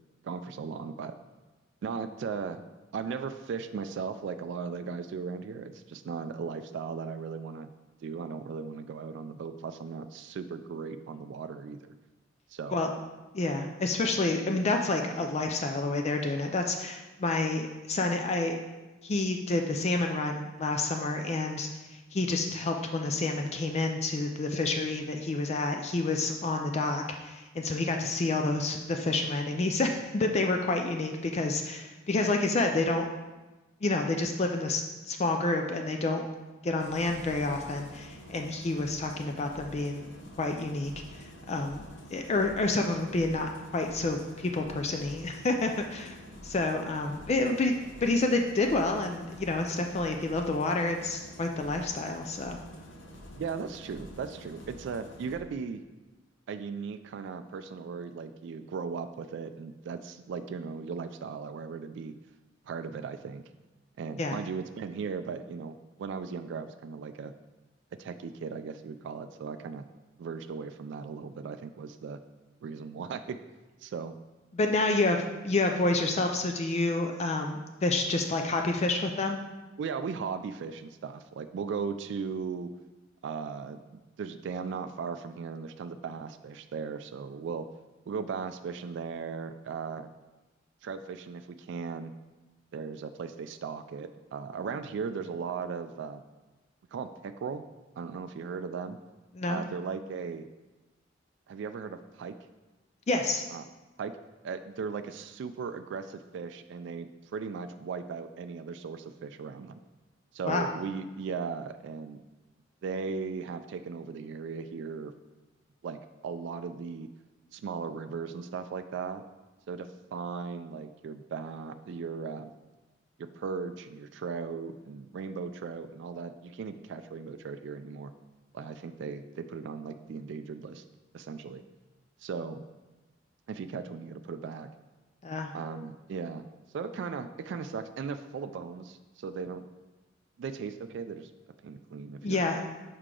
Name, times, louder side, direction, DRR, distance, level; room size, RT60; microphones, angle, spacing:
voice 1, 0.2-1.1 1.8-2.6 2.9-7.7 8.0-11.9 12.5-12.8 53.4-55.8 56.5-62.1 62.6-63.4 64.0-67.3 68.0-69.8 70.2-72.2 72.6-73.4 73.8-74.1 79.8-82.7 83.2-87.7 88.1-90.1 90.8-92.1 92.7-96.2 96.9-97.6 98.0-99.0 99.5-100.5 101.5-102.4 103.5-103.6 104.0-104.1 104.4-109.8 110.3-112.2 112.8-115.1 115.8-117.1 117.5-119.2 119.7-122.5 123.2-128.1 128.5-130.8 131.1-131.6 132.2-132.6 133.5-134.7 135.5-136.4 136.7-139.6 140.4-141.3 141.6-142.4, right 5 dB, 65° right, 9 dB, 0.3 m, -37 dB
voice 2, 13.3-18.6 19.0-33.1 33.8-36.2 36.6-40.1 40.4-41.8 42.1-46.1 46.4-47.7 48.0-52.6 64.2-64.4 74.5-79.4 99.3-99.6 103.1-103.4 110.5-110.7 135.2-135.5 142.2-142.6, left 2 dB, 35° left, 4 dB, 0.4 m, -29 dB
Engine starting, 36.8-55.4, equal, 70° left, 0.9 m, -48 dB
6.5 x 4.7 x 3.8 m, 1.1 s
head